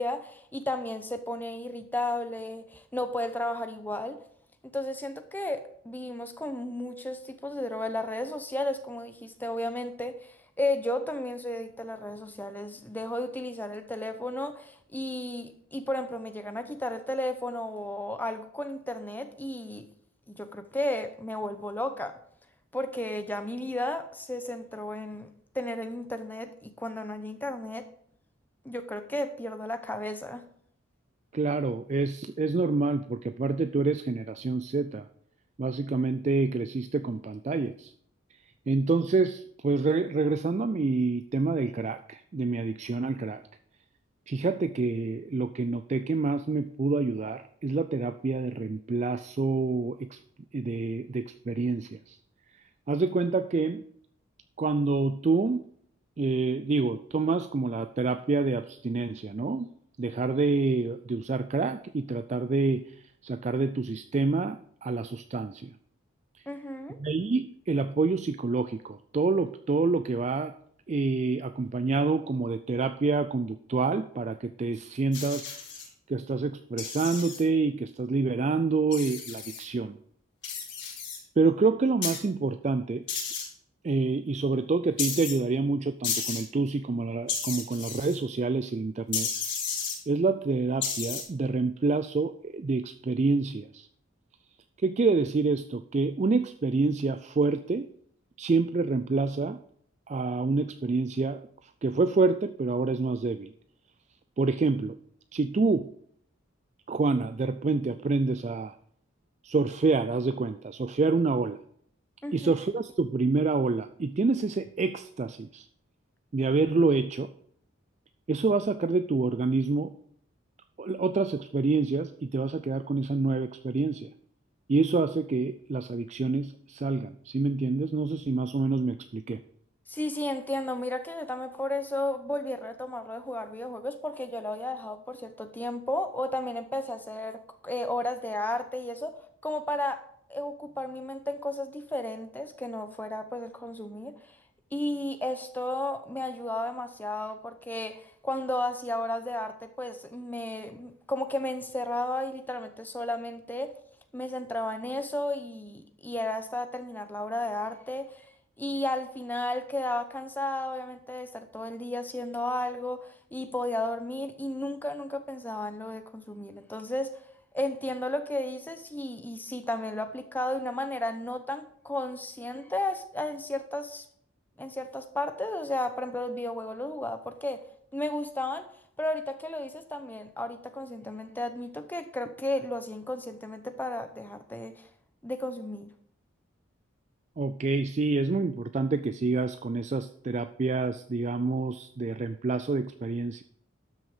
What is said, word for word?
y también se pone irritable, no puede trabajar igual. Entonces siento que vivimos con muchos tipos de drogas. Las redes sociales, como dijiste, obviamente, eh, yo también soy adicta a las redes sociales. Dejo de utilizar el teléfono y, y, por ejemplo, me llegan a quitar el teléfono o algo con internet y yo creo que me vuelvo loca, porque ya mi vida se centró en tener el internet y cuando no hay internet, yo creo que pierdo la cabeza. Claro, es, es normal porque aparte tú eres generación Z, básicamente creciste con pantallas. Entonces, pues re- regresando a mi tema del crack, de mi adicción al crack, fíjate que lo que noté que más me pudo ayudar es la terapia de reemplazo ex- de, de experiencias. Haz de cuenta que cuando tú, eh, digo, tomas como la terapia de abstinencia, ¿no? Dejar de, de usar crack y tratar de sacar de tu sistema a la sustancia. Ujú. De ahí el apoyo psicológico, todo lo, todo lo que va eh, acompañado como de terapia conductual para que te sientas que estás expresándote y que estás liberando eh, la adicción. Pero creo que lo más importante, eh, y sobre todo que a ti te ayudaría mucho tanto con el TUSI como, la- como con las redes sociales y el internet, es la terapia de reemplazo de experiencias. ¿Qué quiere decir esto? Que una experiencia fuerte siempre reemplaza a una experiencia que fue fuerte pero ahora es más débil. Por ejemplo, si tú, Juana, de repente aprendes a surfear, haz de cuenta, surfear una ola, y Ujú. surfeas tu primera ola y tienes ese éxtasis de haberlo hecho, eso va a sacar de tu organismo otras experiencias y te vas a quedar con esa nueva experiencia. Y eso hace que las adicciones salgan. ¿Sí me entiendes? No sé si más o menos me expliqué. Sí, sí, entiendo. Mira que yo también por eso volví a retomar lo de jugar videojuegos porque yo lo había dejado por cierto tiempo o también empecé a hacer eh, horas de arte y eso como para eh, ocupar mi mente en cosas diferentes que no fuera pues el consumir. Y esto me ha ayudado demasiado porque cuando hacía horas de arte pues me como que me encerraba y literalmente solamente me centraba en eso y, y era hasta terminar la obra de arte y al final quedaba cansada, obviamente, de estar todo el día haciendo algo y podía dormir y nunca, nunca pensaba en lo de consumir. Entonces, entiendo lo que dices y, y sí, también lo he aplicado de una manera no tan consciente en ciertas, en ciertas partes. O sea, por ejemplo, los videojuegos los jugaba porque me gustaban, pero ahorita que lo dices también, ahorita conscientemente admito que creo que lo hacía inconscientemente para dejar de, de consumir. Ok, sí, es muy importante que sigas con esas terapias, digamos, de reemplazo de experiencia.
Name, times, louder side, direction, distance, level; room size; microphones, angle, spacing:
voice 1, 0.0-4.2 4.7-19.9 20.3-22.2 22.7-25.3 25.5-27.9 28.6-30.5 66.5-67.0 112.2-112.5 129.9-144.4 144.7-153.7 154.1-158.2 158.6-167.2 167.5-174.0 174.6-177.6 177.9-178.7 179.0-184.9 185.2-185.9, left 1 dB, 10° left, 0.8 m, -33 dB
voice 2, 31.3-35.1 35.6-37.9 38.3-38.4 38.7-43.4 44.3-50.2 50.5-52.2 52.5-53.9 54.6-55.6 56.2-59.7 60.0-65.7 66.3-66.5 67.0-70.5 70.9-80.0 81.4-83.0 83.8-89.3 90.1-93.9 94.8-97.9 98.4-99.6 100.1-103.5 104.4-105.0 105.3-105.9 106.9-108.8 109.4-111.6 112.3-115.7 116.3-117.3 118.3-119.9 120.8-124.1 124.7-129.4 187.4-193.4, right 3 dB, 35° right, 0.3 m, -27 dB
sound 1, 75.1-75.9 76.8-77.4 78.9-79.6 80.4-81.2 82.0-82.2 83.1-83.4 85.0-85.3 86.0-86.4 87.3-88.2 89.1-90.0 90.8-91.2, left 6 dB, 60° left, 4.5 m, -32 dB
12.5 x 6.3 x 5.0 m
head